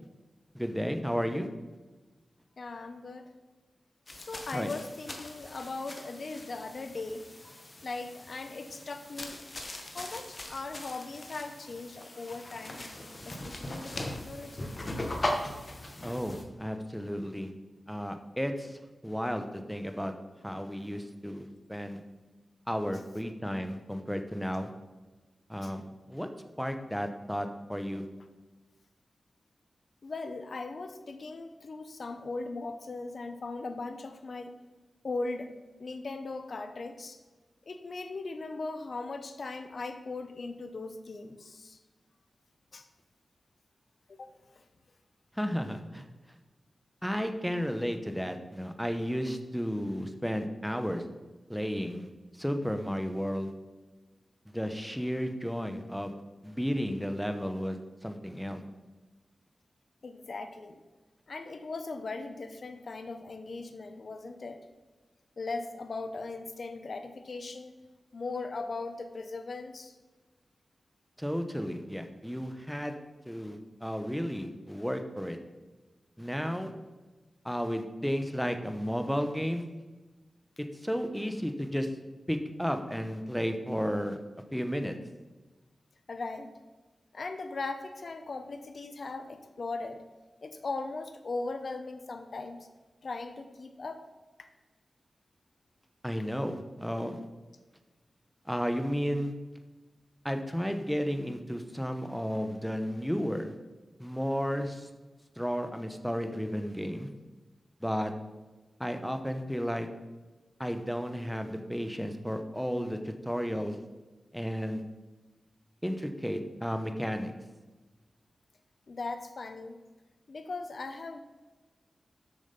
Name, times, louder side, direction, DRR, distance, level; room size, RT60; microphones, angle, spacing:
voice 1, 0.5-1.5 4.5-4.7 16.0-17.5 17.9-20.1 20.4-22.0 22.7-24.7 25.5-25.8 26.1-26.3 26.6-28.1 45.4-46.0 47.0-51.0 51.5-52.1 52.4-53.5 54.5-56.1 56.4-57.8 58.0-58.6 71.2-72.9 73.3-75.4 76.2-76.7 77.4-79.6 80.8-81.9 82.3-84.2 84.5-85.0 96.0-97.2 98.5-99.3 100.2-103.5 104.0-104.9 105.4-107.1 107.8-108.1 108.8-109.9 110.6-113.0 113.2-113.8 114.3-114.8 115.8-117.3, equal, ahead, 7 dB, 0.9 m, -33 dB
voice 2, 2.6-3.3 4.1-7.3 7.8-9.4 9.9-12.9 13.2-14.7 25.6-25.7 30.0-34.5 35.0-35.5 35.8-37.2 37.7-41.8 42.7-42.8 44.1-44.6 60.0-60.8 61.3-64.6 65.4-67.7 68.1-69.9 86.1-86.5 87.1-90.0 90.4-92.7 93.0-94.0 118.9-119.8 120.3-121.2, left 3 dB, 60° left, 8 dB, 0.7 m, -39 dB
sound 1, 4.1-16.4, left 1 dB, 40° left, 1.1 m, -40 dB
6.6 x 6.2 x 5.3 m, 1.2 s
cardioid pair, 60°, 0 cm